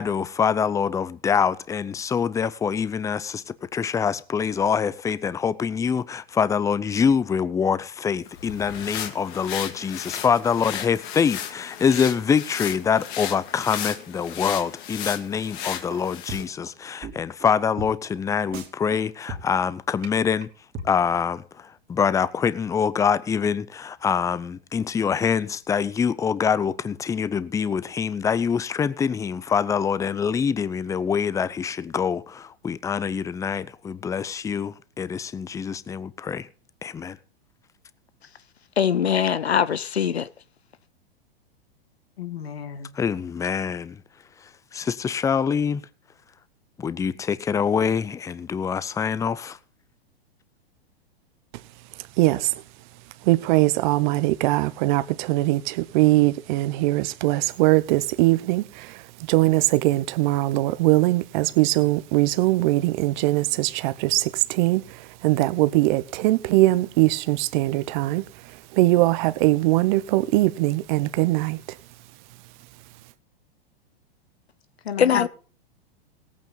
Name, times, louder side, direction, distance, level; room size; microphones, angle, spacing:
voice 1, 0.0-20.5 20.8-36.5 36.8-37.2 42.9-44.0 44.7-45.8 46.8-49.6, left 6 dB, 10° left, 0.5 m, -25 dB
sound 1, 8.3-16.5, left 10 dB, 55° left, 2.1 m, -35 dB
sound 2, 15.6-16.0 16.3-16.7 17.0-17.1 17.4-17.5 17.8-17.9 18.1-18.2 18.5-19.0 19.3-19.7 20.0-20.1 20.4-20.5 20.7-20.9, right 2 dB, 30° right, 2.6 m, -35 dB
voice 2, 38.8-40.3 75.0-75.3, left 8 dB, 90° left, 0.7 m, -21 dB
voice 3, 42.2-42.9 74.8-75.3, left 9 dB, 70° left, 2.1 m, -34 dB
voice 4, 52.2-52.5 53.3-59.0 59.3-64.8 65.2-68.2 68.7-71.6, right 18 dB, 50° right, 0.9 m, -21 dB
18.0 x 8.6 x 3.9 m
hypercardioid pair, 110°, 31 cm